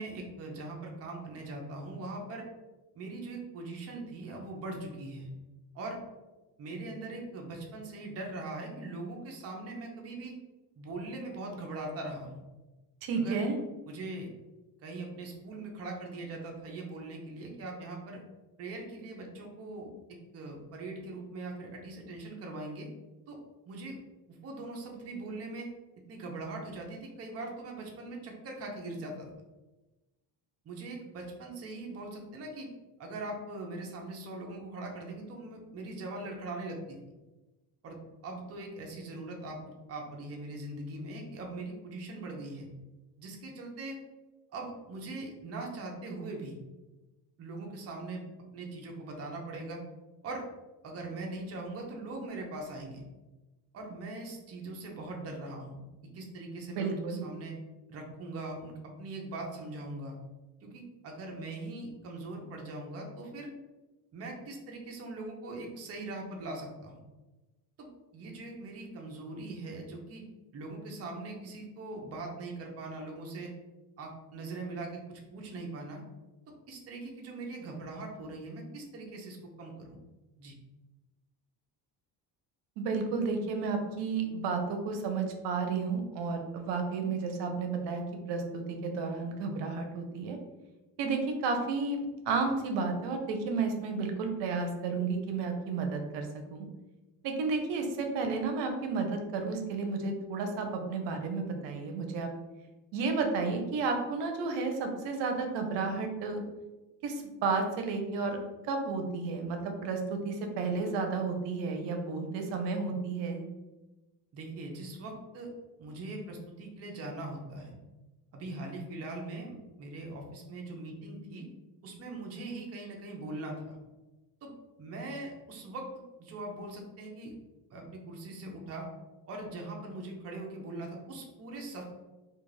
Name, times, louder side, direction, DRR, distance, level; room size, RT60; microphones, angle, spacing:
voice 1, 0.0-2.4 2.9-5.3 5.7-6.0 6.6-10.3 10.8-12.4 13.2-13.4 13.9-14.3 14.8-18.2 18.6-19.9 20.3-22.9 23.3-23.4 23.7-24.0 24.3-25.7 26.1-29.3 30.6-32.7 33.0-37.0 37.8-38.0 38.2-42.7 43.2-44.0 44.5-46.6 47.4-48.3 48.5-49.8 50.2-50.4 50.8-53.0 53.7-57.6 57.9-60.2 60.6-63.5 64.1-67.0 67.8-70.2 70.5-73.5 74.0-76.0 76.7-80.0 80.4-80.5 114.3-115.5 115.8-117.7 118.3-121.5 121.8-123.8 124.4-124.5 124.8-125.9 126.2-127.4 127.7-128.9 129.3-131.9, right 2 dB, 35° right, 0 dB, 0.6 m, -41 dB
voice 2, 13.0-13.6 56.6-57.2 82.8-90.4 91.0-92.0 92.3-96.7 97.2-102.3 102.9-106.4 107.0-108.4 108.7-113.5, right 4 dB, 75° right, 4 dB, 0.7 m, -32 dB
2.4 x 2.3 x 3.1 m, 1.1 s
cardioid pair, 110°, 43 cm